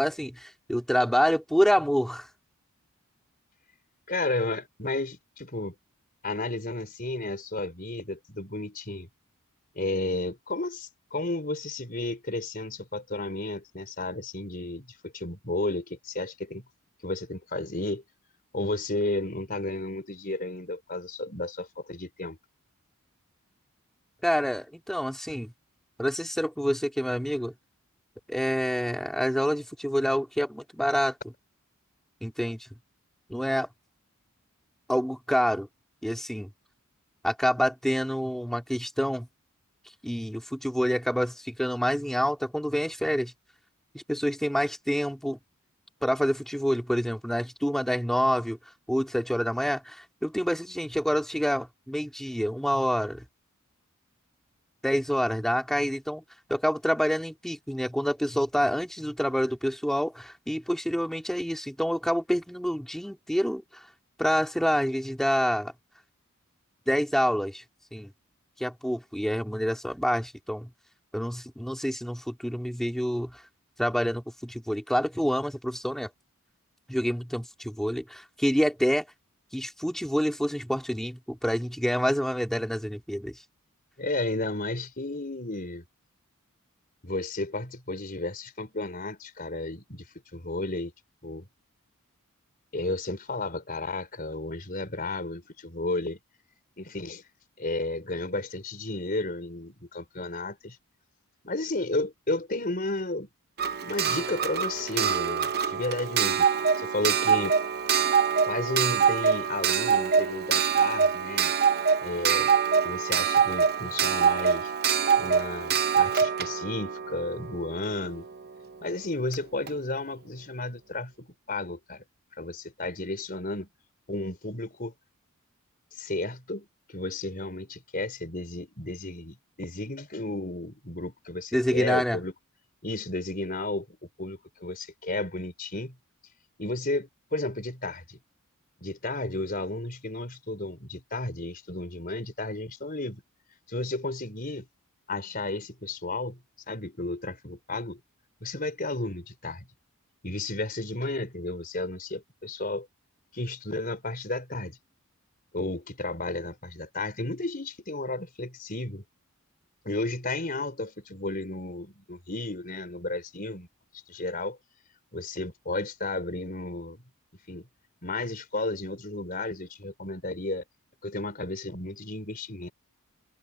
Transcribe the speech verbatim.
Assim, eu trabalho por amor. Cara, mas, tipo, analisando assim, né, a sua vida, tudo bonitinho, é, como, as- como você se vê crescendo seu faturamento nessa área, assim, de, de futebol? O que que você acha que tem, que você tem que fazer? Ou você não tá ganhando muito dinheiro ainda por causa da sua, da sua falta de tempo? Cara, então, assim, pra ser sincero com você que é meu amigo, é, as aulas de futebol é algo que é muito barato, entende? Não é algo caro. E assim, acaba tendo uma questão que o futebol ele acaba ficando mais em alta quando vem as férias. As pessoas têm mais tempo para fazer futebol, por exemplo, nas turmas das nove, oito, sete horas da manhã, eu tenho bastante gente. Agora chegar meio-dia, uma hora, dez horas, dá uma caída. Então, eu acabo trabalhando em picos, né? Quando a pessoa tá antes do trabalho do pessoal e posteriormente a isso. Então, eu acabo perdendo meu dia inteiro para, sei lá, às vezes dar dez aulas, sim, que é pouco e a remuneração é baixa. Então, eu não, se- não sei se no futuro eu me vejo trabalhando com futebol. E claro que eu amo essa profissão, né? Joguei muito tempo futebol. Queria até que futebol fosse um esporte olímpico para a gente ganhar mais uma medalha nas Olimpíadas. É, ainda mais que você participou de diversos campeonatos, cara, de futebol, e, tipo, eu sempre falava, caraca, o Ângelo é brabo em futebol, enfim, é, ganhou bastante dinheiro em, em campeonatos. Mas assim, eu, eu tenho uma, uma dica pra você, mano, de verdade mesmo. Você falou que quase não tem aluno no período da tarde, né? É, que você acha que funciona mais numa parte específica do ano. Mas assim, você pode usar uma coisa chamada tráfego pago, cara, para você estar direcionando um público certo que você realmente quer, você desi- desi- designa o grupo que você quer, o Designar, né? público, isso, designar o, o público que você quer, bonitinho, e você, por exemplo, de tarde. De tarde, os alunos que não estudam de tarde e estudam de manhã, de tarde eles estão livres. Se você conseguir achar esse pessoal, sabe, pelo tráfego pago, você vai ter aluno de tarde. E vice-versa de manhã, entendeu? Você anuncia para o pessoal que estuda na parte da tarde ou que trabalha na parte da tarde. Tem muita gente que tem um horário flexível. E hoje está em alta o futebol no, no Rio, né, no Brasil, no contexto geral. Você pode estar abrindo, enfim, mais escolas em outros lugares. Eu te recomendaria, porque eu tenho uma cabeça muito de investimento.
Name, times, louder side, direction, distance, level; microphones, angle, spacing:
voice 1, 0.0-2.3 24.2-25.5 26.0-27.5 28.3-31.2 32.2-32.7 33.3-33.7 34.9-35.7 36.0-36.5 37.2-39.3 40.0-43.3 43.9-45.4 46.0-48.6 48.9-53.2 54.8-56.2 56.5-63.9 64.2-65.7 66.9-67.6 67.9-68.1 68.6-70.7 71.1-73.4 73.8-76.1 76.9-79.1 79.5-83.4 131.5-132.2, equal, ahead, 3.5 m, -27 dB
voice 2, 4.1-5.7 6.2-9.1 9.7-16.6 17.0-18.0 18.5-22.4 84.0-85.8 87.0-90.1 90.3-90.9 91.2-91.5 92.7-96.2 96.8-97.2 97.6-100.8 101.4-103.3 103.8-106.5 106.8-107.6 108.4-111.5 112.0-112.5 112.8-114.7 115.2-118.3 118.8-122.0 122.4-123.7 124.1-124.9 125.9-132.3 132.8-135.9 136.6-138.2 138.8-143.2 143.7-144.7 145.1-146.4 146.7-148.0 148.4-149.7 150.2-152.9 153.3-154.8 155.5-159.0 159.8-163.7 164.1-164.6 165.1-167.0 167.5-167.7 168.0-170.6 171.0-172.7, left 2 dB, 40° left, 4.4 m, -33 dB
Clock, 103.6-118.2 119.3-119.4 119.7-119.8, right 7 dB, 45° right, 0.8 m, -25 dB
head